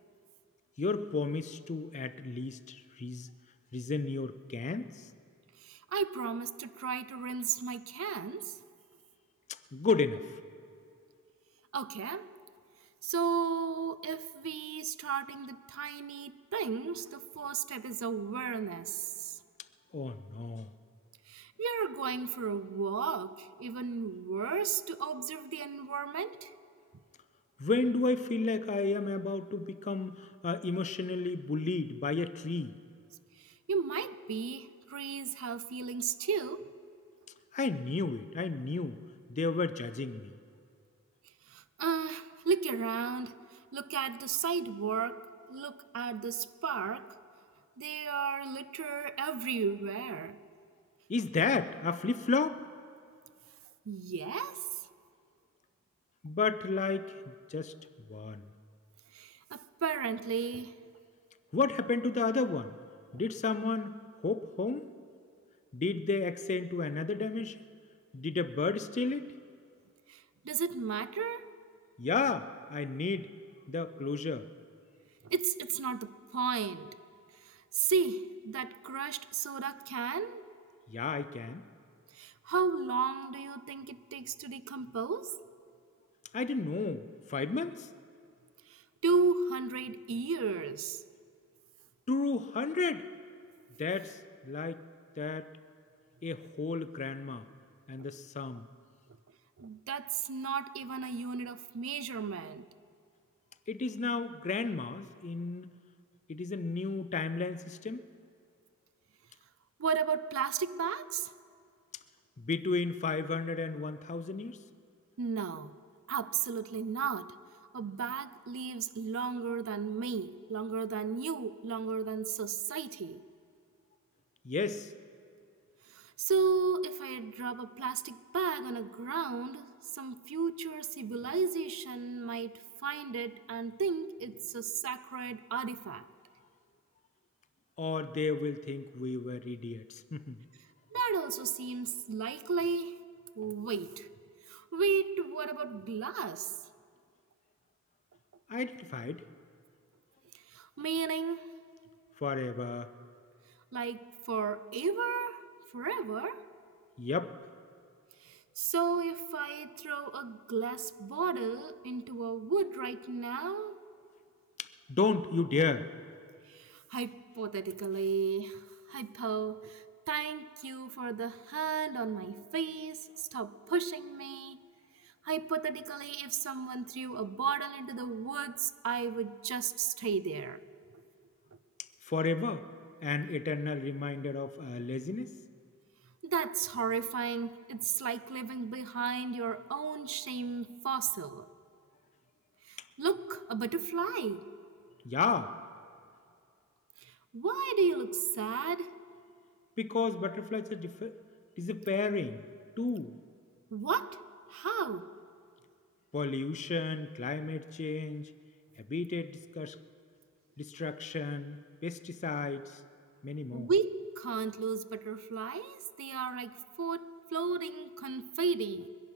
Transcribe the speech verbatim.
Your promise to at least reas- reason your cans? I promise to try to rinse my cans. Good enough. Okay. So if we starting the tiny things, the first step is awareness. Oh no. We are going for a walk, even worse to observe the environment. When do I feel like I am about to become uh, emotionally bullied by a tree? You might be, trees have feelings too. I knew it. I knew they were judging me. Uh, look around, look at the sidewalk, look at the spark. They are litter everywhere. Is that a flip flop? Yes, But like just one. apparently. What happened to the other one? Did someone hop home? Did they ascend to another dimension? Did a bird steal it? Does it matter? Yeah, I need the closure. It's it's not the point. See that crushed soda can? Yeah, I can. How long do you think it takes to decompose? I don't know. Five months? two hundred years. Two hundred? That's like that a whole grandma and the sum. That's not even a unit of measurement. It is now grandmas in it is a new timeline system. What about plastic bags? Between five hundred and one thousand years. No, absolutely not. A bag lives longer than me, longer than you, longer than society. Yes, So, if I drop a plastic bag on a ground, some future civilization might find it and think it's a sacred artifact. or they will think we were idiots. That also seems likely. Wait, wait, what about glass? Identified Meaning, forever. like forever? Forever? Yup. So, if I throw a glass bottle into a wood right now, Don't you dare. hypothetically, hypo, thank you for the hand on my face, stop pushing me. Hypothetically, if someone threw a bottle into the woods, I would just stay there. Forever. An eternal reminder of uh, laziness. That's horrifying. It's like living behind your own shame fossil. Look, a butterfly. Yeah, Why do you look sad? because butterflies are differ- disappearing too. What? How? Pollution, climate change, habitat discuss- destruction, pesticides, many more. We can't lose butterflies. They are like fo- floating confetti.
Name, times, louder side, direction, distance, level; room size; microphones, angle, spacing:
voice 1, 0.8-3.3 3.7-5.1 9.5-10.4 19.9-20.7 27.6-32.7 37.5-39.0 39.3-40.3 51.1-52.6 56.2-57.2 57.5-57.8 58.1-58.4 61.5-62.8 63.1-64.9 65.7-67.6 68.1-69.3 72.0-73.3 73.7-74.5 80.9-81.6 86.3-87.9 92.1-93.1 93.8-94.8 95.2-95.5 96.2-97.5 97.9-98.7 103.7-105.7 106.3-108.1 112.4-114.6 124.4-124.9 137.8-140.4 148.5-149.2 152.2-152.9 157.0-157.3 164.6-165.9 182.0-182.7 183.0-185.3 195.0-195.5 199.8-201.1 201.6-202.4 202.8-203.2 206.1-208.3 208.8-209.8 210.6-212.8 213.2-213.7, left 4 dB, 35° left, 0.5 m, -33 dB
voice 2, 5.6-8.6 11.7-12.3 13.0-19.4 21.3-26.5 33.7-36.7 41.5-43.4 43.7-47.2 47.8-50.4 53.9-54.6 59.1-60.7 70.1-71.5 75.2-76.9 77.5-80.4 82.2-85.4 88.7-91.0 98.0-98.1 99.6-102.7 109.8-111.3 115.2-115.7 116.1-117.3 117.7-123.2 126.0-136.1 140.9-143.0 143.4-144.1 144.5-146.5 150.5-151.5 153.7-155.5 155.7-156.4 158.2-163.8 166.5-173.0 173.3-174.6 175.2-180.6 186.2-191.5 193.0-194.5 197.0-198.9 203.7-204.2 204.5-205.1 213.5-218.9, right 5 dB, 75° right, 0.5 m, -34 dB
22.5 x 10.5 x 5.4 m
head